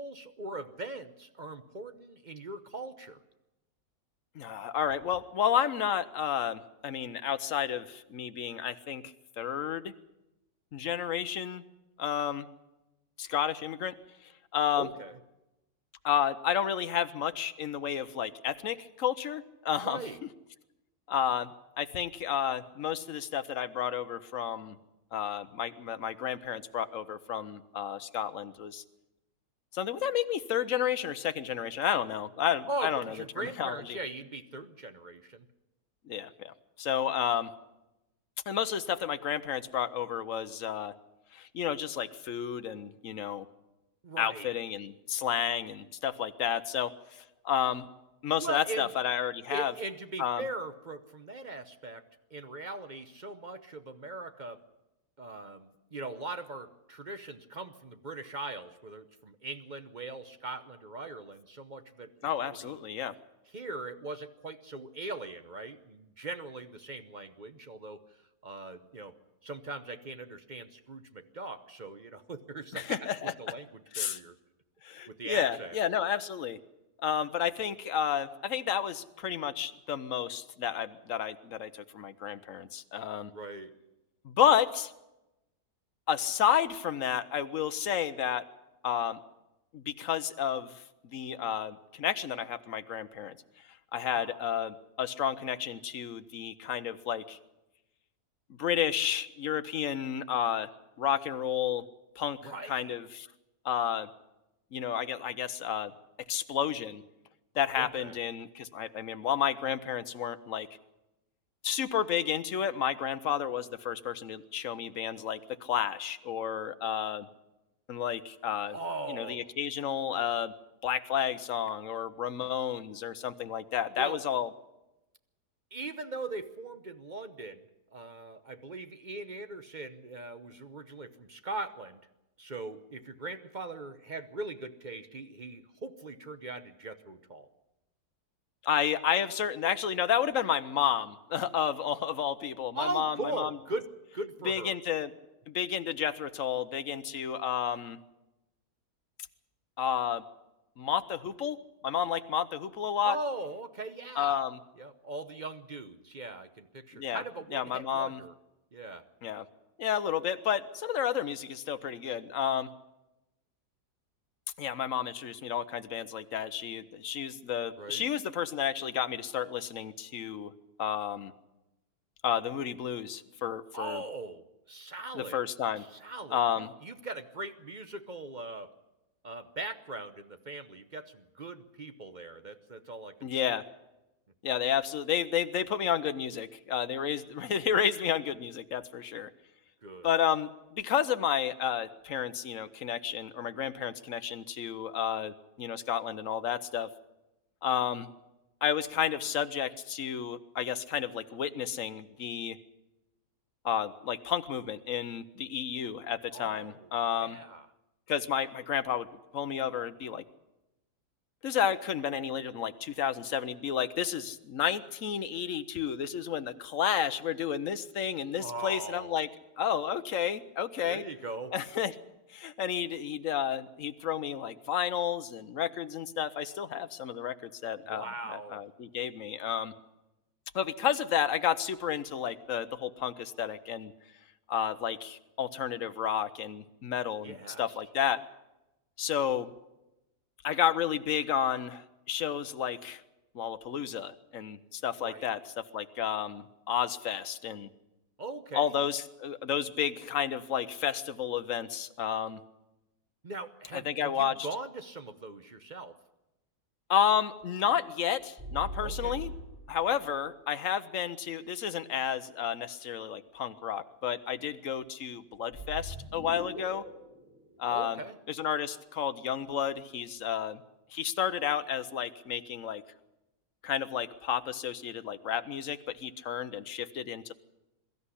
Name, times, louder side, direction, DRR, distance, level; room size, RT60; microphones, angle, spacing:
voice 1, 0.0-3.2 14.8-15.2 19.8-20.2 32.7-35.5 44.0-44.5 48.4-48.9 49.5-52.0 52.3-54.6 55.2-62.7 63.5-68.0 68.4-69.1 69.4-74.3 75.1-75.8 83.3-83.8 94.0-94.4 102.4-103.0 107.8-108.2 118.7-119.5 124.0-124.2 125.7-127.6 127.9-132.0 132.4-137.5 142.7-143.9 144.1-144.7 153.0-154.4 154.8-158.3 158.7-159.0 167.8-168.1 173.7-175.4 175.8-178.7 179.2-183.6 189.8-190.1 206.3-206.9 207.2-207.7 218.4-219.2 220.8-221.5 227.8-228.6 237.2-237.6 245.0-245.3 248.2-248.7 253.2-255.9 258.8-259.2 267.7-268.2, right 2 dB, 35° right, 10 dB, 0.8 m, -40 dB
voice 2, 4.3-9.9 10.7-11.6 12.0-12.5 13.2-14.0 14.5-14.9 16.0-20.0 21.1-21.5 21.8-24.7 25.1-28.8 29.7-34.0 36.1-37.5 38.5-40.9 41.3-43.5 44.2-46.9 47.4-47.9 48.2-49.7 50.2-50.4 62.2-63.1 72.7-73.3 73.9-74.2 74.8-76.6 77.0-83.3 84.2-84.9 86.1-88.5 88.8-89.2 89.7-90.8 91.1-93.4 93.9-97.4 98.5-100.7 101.0-101.8 102.2-103.3 103.6-104.1 104.7-105.9 106.3-107.0 107.5-110.7 111.6-117.3 117.9-118.8 119.1-120.5 120.8-124.5 138.6-143.6 144.4-145.1 145.5-148.0 149.8-150.2 150.8-151.6 151.8-153.2 154.1-154.6 156.9-157.2 157.5-158.2 159.2-159.4 159.8-162.7 164.6-170.5 170.8-171.3 172.2-174.0 175.1-175.8 176.3-176.7 183.2-183.6 184.4-189.3 190.0-196.9 197.6-198.1 198.6-202.6 203.6-207.4 208.1-209.1 209.3-210.2 211.4-219.3 219.6-221.0 221.5-221.9 222.3-229.7 230.5-233.9 234.5-238.2 239.0-239.5 240.4-243.0 243.3-247.7 248.5-252.4 253.7-254.5 256.9-259.3 259.7-266.8 267.6-268.0 268.3-270.6 270.9-272.8 273.6-277.3, left 9 dB, 55° left, 11 dB, 1.2 m, -31 dB
Sci-Fi FX Compilation, 258.4-259.9 265.5-268.6, right 1 dB, 5° right, 4.4 m, -41 dB
22.5 x 13.5 x 9.9 m, 0.95 s
omnidirectional pair, 1.8 m